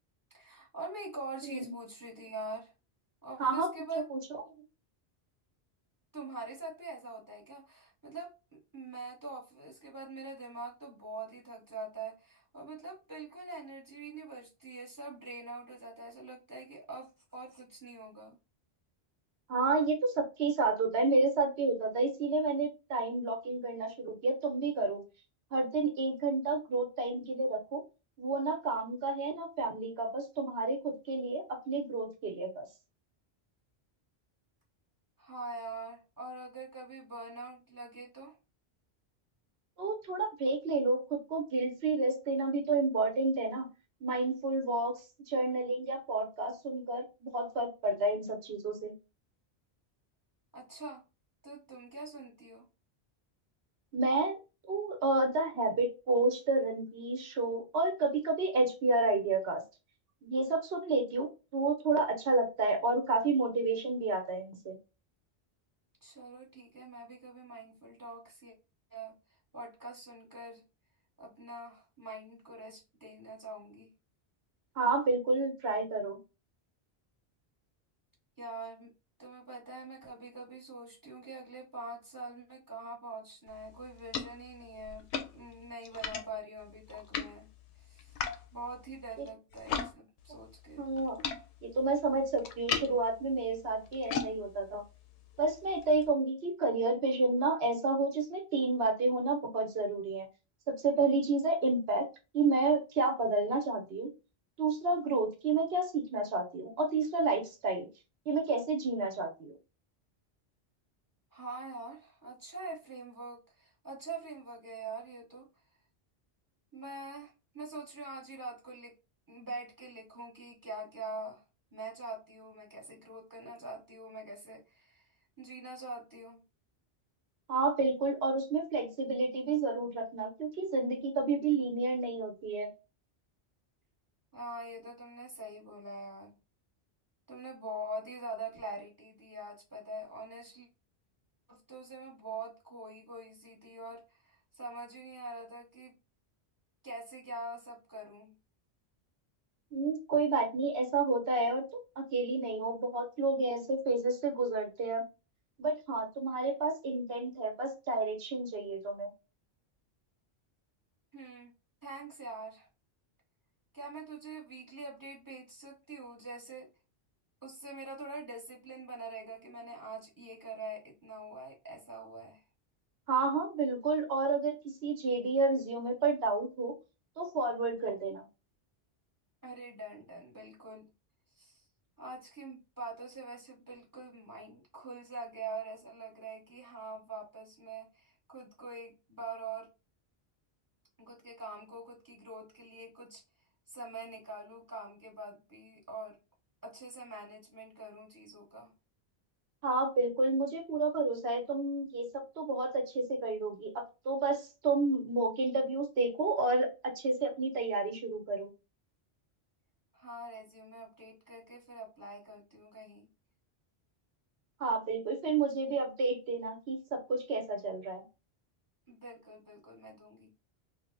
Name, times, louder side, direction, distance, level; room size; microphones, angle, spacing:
voice 1, 0.3-2.7 3.2-4.1 6.1-18.4 35.2-38.4 50.5-51.0 51.4-52.6 66.0-68.5 68.9-69.2 69.5-70.6 71.2-73.9 78.4-78.9 79.2-87.5 87.8-88.2 88.5-90.9 111.3-115.5 116.7-118.9 119.3-121.4 121.7-125.1 125.4-126.4 134.3-136.3 137.3-140.7 141.5-145.9 146.8-148.3 161.1-161.5 161.8-162.7 163.7-166.7 167.4-172.4 179.4-180.8 181.4-181.6 182.0-189.7 191.0-193.2 193.7-196.2 196.6-198.7 209.9-213.1 218.9-220.3, right 2 dB, 20° right, 1.0 m, -44 dB
voice 2, 3.4-3.7 4.1-4.2 19.5-25.0 25.5-27.8 28.2-32.7 39.8-43.7 44.0-48.9 53.9-59.6 60.2-64.8 74.8-76.2 89.2-89.3 90.8-91.2 91.6-94.8 95.4-100.3 100.7-102.1 102.3-104.1 104.6-107.9 108.3-109.6 127.5-132.7 149.7-151.6 152.0-155.0 155.6-159.1 173.1-176.7 177.2-178.2 199.6-208.5 214.6-218.0, right 3 dB, 70° right, 1.0 m, -30 dB
sound 1, 83.5-89.9 90.2-96.1, left 6 dB, 85° left, 0.8 m, -40 dB
2.9 x 2.0 x 3.6 m
omnidirectional pair, 1.1 m